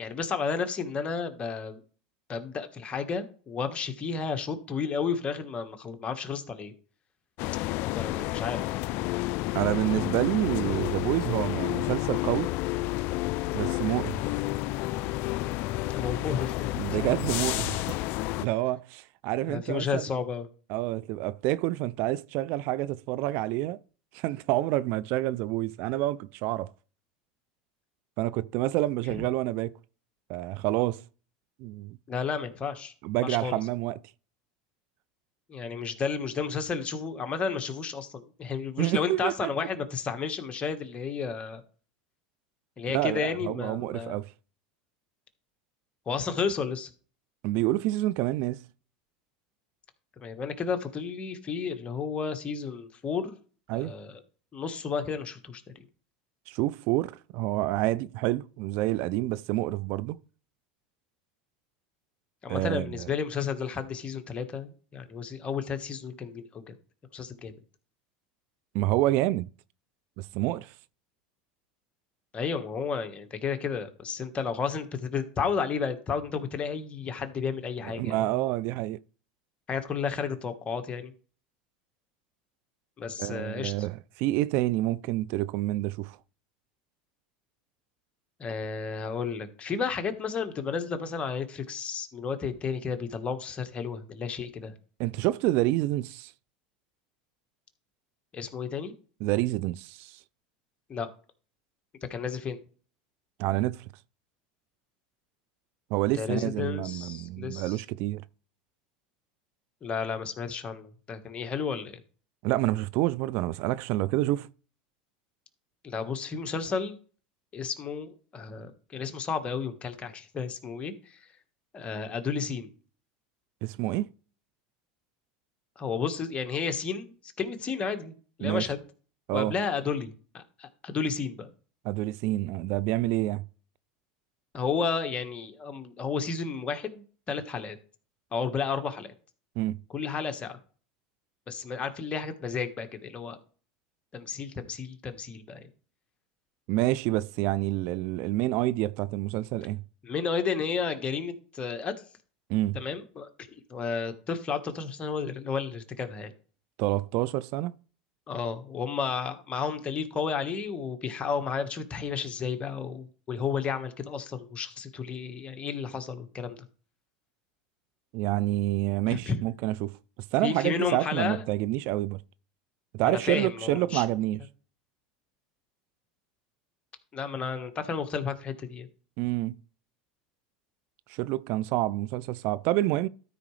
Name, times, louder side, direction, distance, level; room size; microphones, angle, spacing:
voice 1, 0.0-1.8 2.3-6.7 7.9-8.6 15.9-16.7 19.4-20.5 29.1-29.2 32.1-32.9 33.2-33.6 35.5-41.6 42.8-44.2 46.1-46.9 50.2-53.3 53.7-54.2 54.5-55.8 62.4-66.7 67.1-67.5 72.3-78.2 79.7-81.1 83.0-83.9 88.4-94.7 98.3-98.9 100.9-101.1 102.1-102.6 106.2-107.8 109.8-112.0 115.8-117.0 117.5-121.2 121.7-122.7 125.8-127.1 127.4-128.8 129.3-131.5 134.5-137.8 138.3-139.1 139.9-140.6 141.5-143.4 144.1-145.7 150.0-151.9 152.7-153.3 153.7-156.3 158.3-166.6 169.1-169.4 170.4-171.4 173.0-174.0 177.1-178.9, left 6 dB, 30° left, 1.4 m, -32 dB
sound 1, 7.4-18.5, left 18 dB, 55° left, 0.3 m, -30 dB
voice 2, 9.5-12.5 13.5-14.2 16.7-18.0 18.4-20.0 20.7-23.8 24.1-26.7 28.2-29.7 30.3-31.0 31.6-32.0 33.0-34.0 38.8-39.5 42.9-44.3 47.4-48.6 53.7-53.9 56.5-60.2 62.5-63.1 68.7-69.5 70.2-70.7 78.0-79.0 83.2-86.2 95.0-96.3 99.2-100.2 103.4-103.9 105.9-108.2 112.4-114.5 123.6-124.1 128.4-128.6 129.3-129.5 131.8-133.4 139.6-139.8 146.7-149.8 152.5-152.8 156.8-157.7 168.1-170.0 170.3-172.2 172.9-174.4 179.2-179.6 181.1-183.1, right 16 dB, 60° right, 0.3 m, -28 dB
13.0 x 4.6 x 3.3 m
hypercardioid pair, 100°, 4 cm